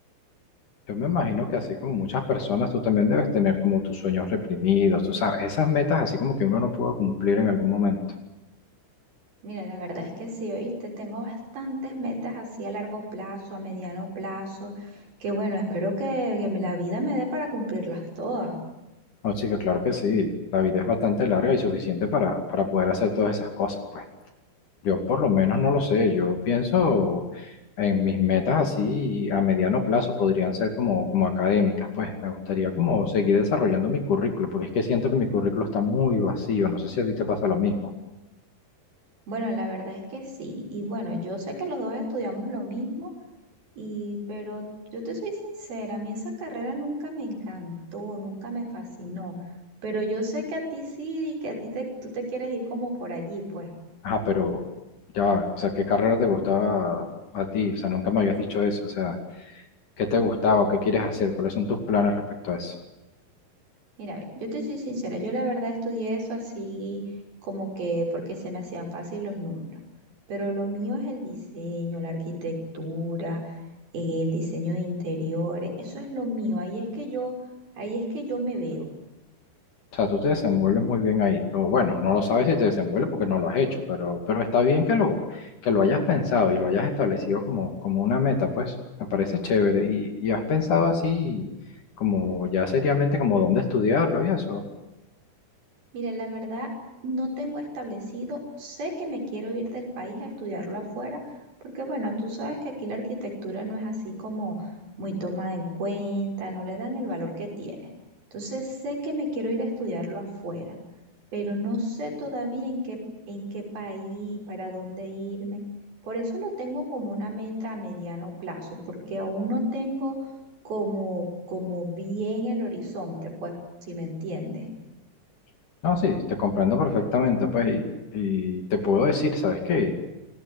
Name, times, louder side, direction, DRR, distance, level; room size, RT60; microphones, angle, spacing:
voice 1, 0.9-8.0 19.2-24.1 24.8-37.9 54.0-54.6 55.1-57.1 57.3-59.6 60.0-62.8 79.9-88.8 89.0-91.5 92.0-94.6 125.8-127.9 128.1-129.9, left 5 dB, 50° left, 5 dB, 3.6 m, -24 dB
voice 2, 9.4-18.6 39.3-43.1 43.8-44.6 44.9-49.3 49.8-53.7 64.0-67.0 67.4-69.6 70.3-73.6 73.9-77.3 77.8-78.8 95.9-96.7 97.0-101.2 101.6-104.7 105.0-107.8 108.3-110.8 111.3-113.0 113.3-115.6 116.0-120.3 120.6-123.5 123.9-124.7, equal, 60° right, 1 dB, 7.9 m, -31 dB
27.5 x 20.0 x 9.9 m, 0.99 s
omnidirectional pair, 4.9 m